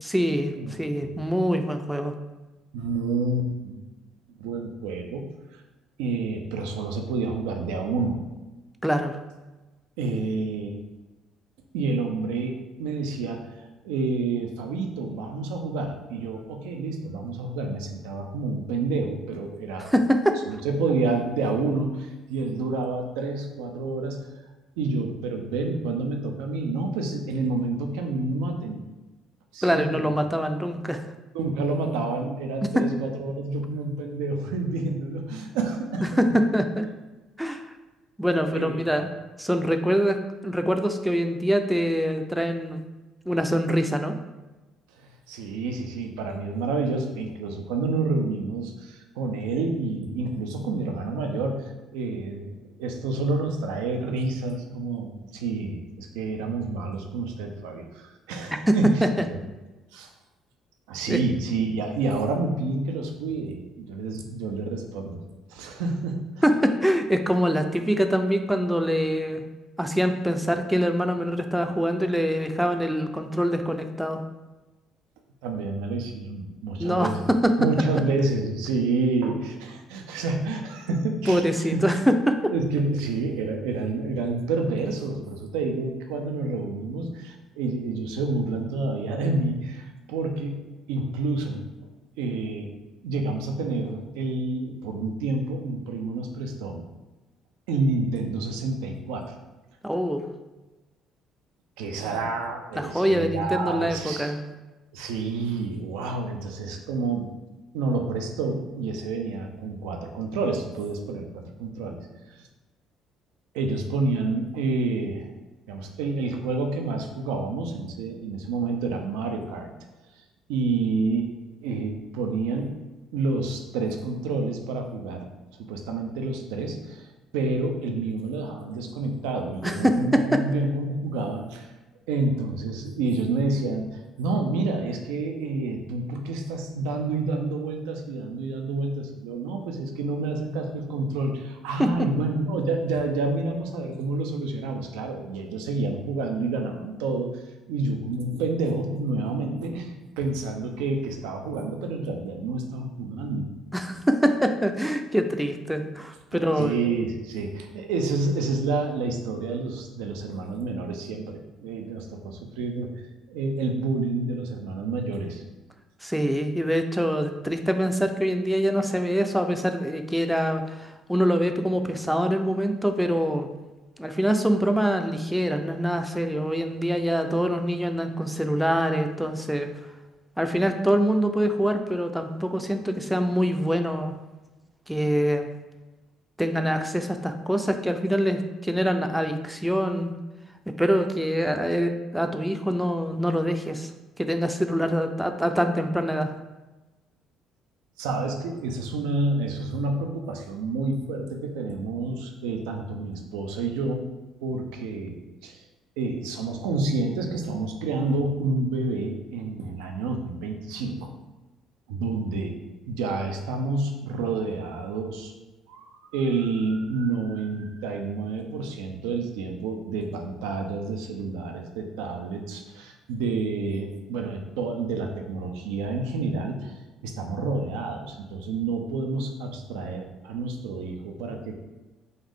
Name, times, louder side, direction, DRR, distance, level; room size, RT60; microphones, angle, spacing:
voice 1, 0.0-2.1 8.8-9.2 19.9-20.4 29.6-31.0 32.8-32.9 36.2-36.9 37.4-37.6 38.2-39.1 39.4-40.2 40.4-42.9 43.3-44.1 58.7-58.8 59.0-59.3 61.1-61.2 66.4-69.4 69.8-74.2 76.8-77.5 81.3-82.4 99.8-100.3 102.8-104.4 129.6-130.4 141.8-141.9 153.7-156.8 166.0-173.5 174.0-179.7 180.4-184.1 184.9-185.5 186.4-190.1 190.8-193.9 194.2-196.3, equal, 5° right, 6 dB, 0.4 m, -24 dB
voice 2, 2.7-3.8 4.4-5.2 5.5-5.6 6.0-8.2 10.0-10.8 11.7-19.9 20.5-24.2 24.8-28.8 29.5-30.2 31.3-36.1 38.5-39.0 45.0-59.0 59.3-59.4 59.9-60.1 60.9-65.2 65.5-66.2 75.4-77.3 77.6-81.4 81.9-82.0 82.5-90.6 90.9-91.7 92.2-92.7 93.0-96.8 97.7-99.4 101.8-104.3 104.9-107.3 107.7-112.0 112.3-112.5 113.5-115.3 115.7-119.7 120.2-120.3 120.5-121.3 121.6-122.7 123.1-125.3 125.7-131.7 132.1-147.4 147.7-153.5 156.6-162.9 163.3-165.4 198.0-204.0 204.4-205.2 205.4-205.6 206.0-211.1 211.9-212.6 212.9-215.3 215.7-231.5, right 3 dB, 90° right, 4 dB, 0.5 m, -29 dB
3.9 x 2.5 x 3.6 m, 1.1 s
supercardioid pair, 75°, 0 cm